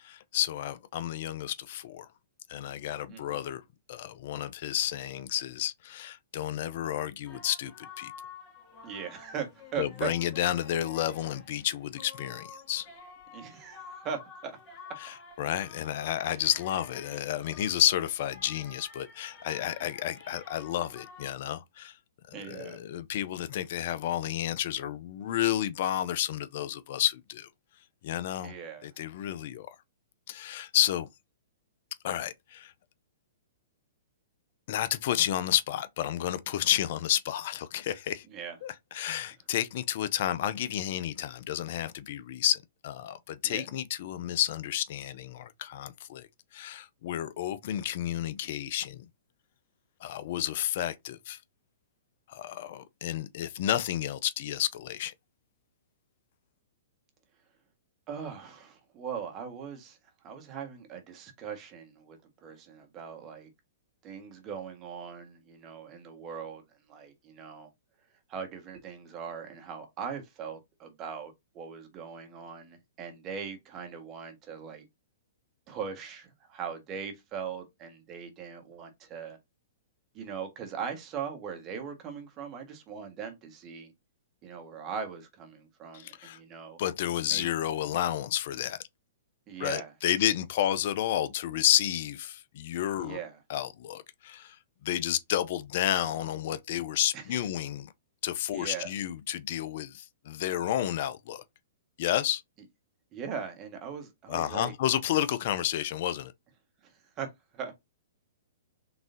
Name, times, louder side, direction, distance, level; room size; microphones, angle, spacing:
voice 1, 0.0-2.1 2.5-3.6 3.9-8.1 9.8-12.9 15.0-21.9 22.5-27.5 28.0-28.5 28.8-29.7 30.3-31.1 32.0-32.7 34.7-38.2 38.6-46.3 46.5-49.0 50.0-51.4 52.3-55.1 85.9-86.4 86.8-88.8 89.6-93.2 93.5-94.6 94.8-97.9 98.2-101.4 102.0-102.4 104.3-106.3, left 12 dB, 55° left, 0.5 m, -31 dB
voice 2, 3.1-3.4 8.8-10.1 13.3-14.5 16.3-16.4 22.3-22.8 28.4-28.9 38.3-38.6 43.4-43.7 58.1-60.0 60.2-63.5 64.0-66.6 66.9-67.7 68.3-74.9 75.7-79.4 80.1-83.9 84.4-86.8 87.3-87.5 89.5-89.9 93.0-93.4 97.1-97.2 98.5-98.9 103.1-104.7 106.8-107.3 107.5-107.7, right 7 dB, 30° right, 1.5 m, -40 dB
sound 1, 7.3-21.3, left 5 dB, 25° left, 2.0 m, -50 dB
3.9 x 3.5 x 2.6 m
hypercardioid pair, 125°, 0 cm